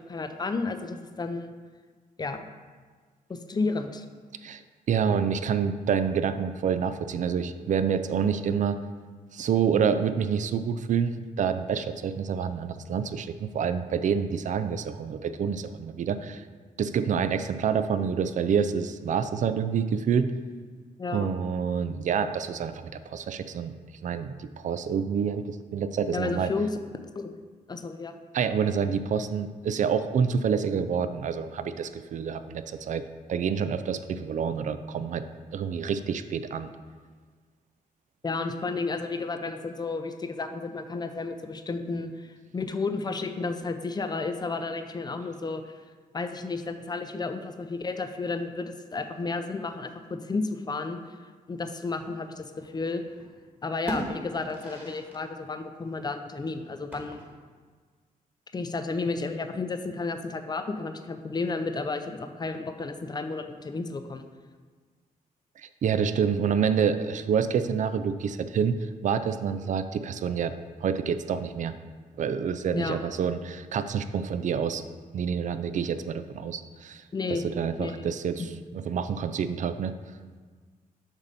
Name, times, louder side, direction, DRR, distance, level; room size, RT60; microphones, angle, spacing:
voice 1, 0.0-1.5 2.2-2.5 3.3-4.1 21.0-21.3 26.1-26.7 27.2-27.3 27.7-28.2 38.2-45.7 46.1-51.1 51.5-53.0 53.6-57.2 58.5-64.3 72.7-73.0 77.1-77.5 77.8-78.0 78.4-78.5, left 3 dB, 30° left, 7 dB, 0.5 m, -32 dB
voice 2, 4.9-8.8 9.3-16.4 16.8-20.3 21.1-23.7 24.0-24.3 24.6-26.5 28.3-33.0 33.3-35.2 35.5-36.7 65.6-68.8 69.0-70.5 70.8-71.7 72.2-74.8 75.1-77.0 77.3-79.9, right 7 dB, 55° right, 11 dB, 0.4 m, -27 dB
Mostly Distant Fireworks, 52.6-53.3 53.6-55.3 55.5-55.6 56.9-57.6, equal, 10° right, 1.4 m, -38 dB
7.2 x 2.7 x 5.3 m, 1.5 s
cardioid pair, 80°, 15 cm